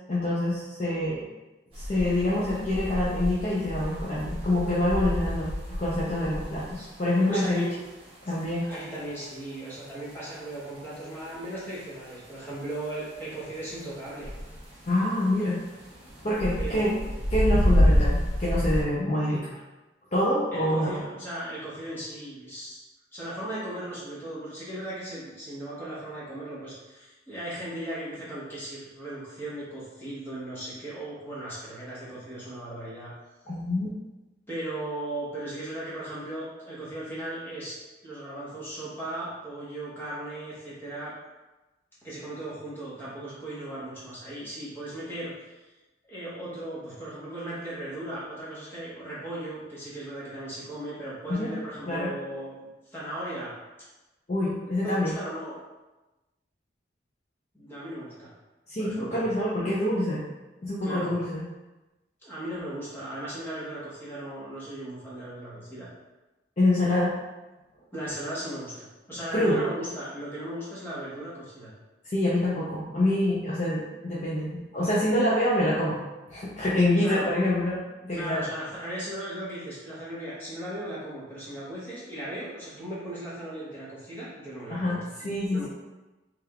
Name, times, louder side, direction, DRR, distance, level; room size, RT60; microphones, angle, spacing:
voice 1, 0.1-1.2 1.7-7.7 8.2-8.7 14.9-15.6 16.2-17.0 17.3-19.6 20.1-20.9 33.5-33.9 51.3-51.5 51.9-52.1 54.3-55.1 58.7-60.2 60.6-61.5 66.6-67.1 69.3-69.6 72.0-76.0 76.3-78.4 84.7-85.7, left 1 dB, 40° left, -7 dB, 0.5 m, -26 dB
sound 1, 1.7-18.8, equal, 30° right, 0.7 m, -29 dB
voice 2, 6.8-7.8 8.6-14.3 16.6-17.2 20.5-22.8 23.1-33.1 34.5-41.1 42.0-45.5 46.1-52.6 52.9-53.5 54.8-55.6 57.5-58.3 58.8-59.3 60.8-61.1 62.2-65.9 67.9-71.7 77.0-77.3 78.1-85.7, right 1 dB, 10° left, -10 dB, 1.1 m, -37 dB
3.4 x 3.3 x 2.3 m, 1.1 s
head